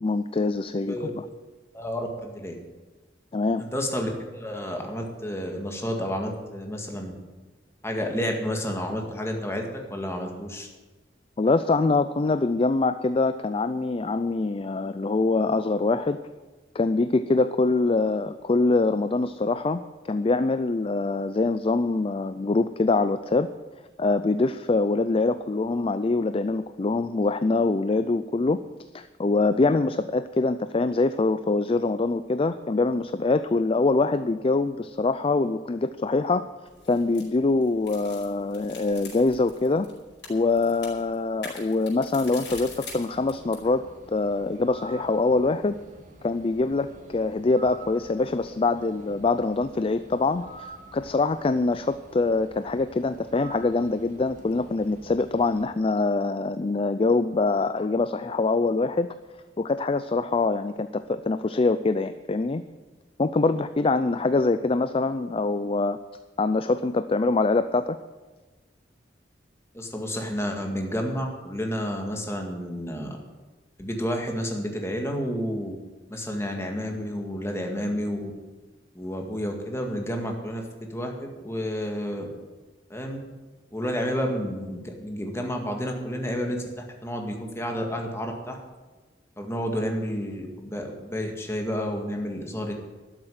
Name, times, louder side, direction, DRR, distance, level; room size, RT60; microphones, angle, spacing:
voice 1, 0.0-1.2 3.3-3.7 11.4-16.2 16.7-23.5 24.0-28.6 28.9-36.5 36.9-39.9 40.3-45.8 46.2-59.1 59.6-62.6 63.2-66.0 66.4-68.0, left 3 dB, 30° left, 11 dB, 0.4 m, -24 dB
voice 2, 1.7-2.6 3.6-7.1 7.8-10.7 69.7-73.2 73.8-75.8 76.1-78.3 79.0-82.3 82.9-83.2 83.7-86.6 87.0-88.6 89.4-92.7, equal, 15° left, 2 dB, 2.0 m, -30 dB
sound 1, 36.7-43.7, left 4 dB, 80° left, 5.0 m, -45 dB
Bird, 42.1-55.7, right 2 dB, 45° right, 2.0 m, -48 dB
12.5 x 7.5 x 9.3 m, 1.2 s
head